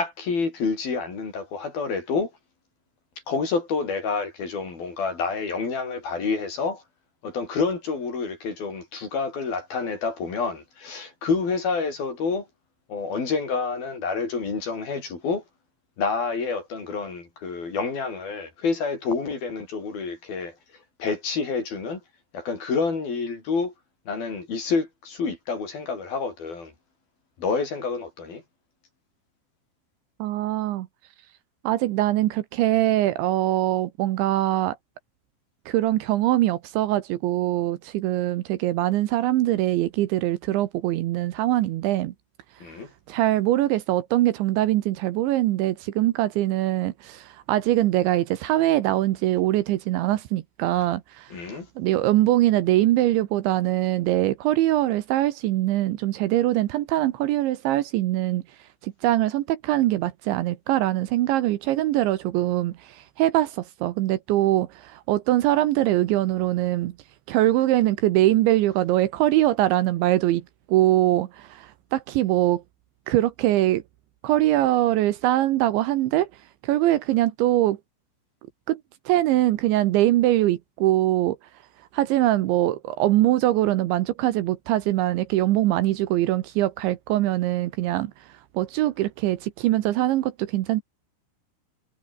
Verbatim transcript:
딱히 들지 않는다고 하더라도 거기서 또 내가 이렇게 좀 뭔가 나의 역량을 발휘해서 어떤 그런 쪽으로 이렇게 좀 두각을 나타내다 보면 그 회사에서도 어, 언젠가는 나를 좀 인정해주고 나의 어떤 그런 그 역량을 회사에 도움이 되는 쪽으로 이렇게 배치해주는 약간 그런 일도 나는 있을 수 있다고 생각을 하거든. 너의 생각은 어떠니? 아, 아직 나는 그렇게, 어, 뭔가 그런 경험이 없어가지고 지금 되게 많은 사람들의 얘기들을 들어보고 있는 상황인데 음, 잘 모르겠어. 어떤 게 정답인지는 잘 모르겠는데 지금까지는 아직은 내가 이제 사회에 나온 지 오래되진 않았으니까 음, 내 연봉이나 네임밸류보다는 내 커리어를 쌓을 수 있는 좀 제대로 된 탄탄한 커리어를 쌓을 수 있는 직장을 선택하는 게 맞지 않을까라는 생각을 최근 들어 조금 해봤었어. 근데 또 어떤 사람들의 의견으로는 결국에는 그 네임밸류가 너의 커리어다라는 말도 있고 딱히 뭐 그렇게 커리어를 쌓는다고 한들 결국에 그냥 또 끝에는 그냥 네임밸류 있고 하지만 뭐 업무적으로는 만족하지 못하지만 이렇게 연봉 많이 주고 이런 기업 갈 거면은 그냥 뭐 쭉 이렇게 지키면서 사는 것도 괜찮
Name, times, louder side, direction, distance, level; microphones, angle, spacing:
voice 1, 0.0-2.3 3.3-6.8 7.2-12.5 12.9-15.4 16.0-20.5 21.0-22.0 22.3-23.7 24.1-26.7 27.4-28.4 42.6-42.9 51.3-51.7, left 4 dB, 50° left, 7.5 m, -28 dB
voice 2, 30.2-30.9 31.6-34.8 35.7-42.1 43.1-58.4 58.8-66.9 67.3-72.6 73.1-73.8 74.2-76.3 76.6-77.8 78.7-78.8 79.1-81.4 81.9-88.1 88.5-90.8, right 15 dB, 75° right, 3.2 m, -22 dB
omnidirectional pair, 5.7 m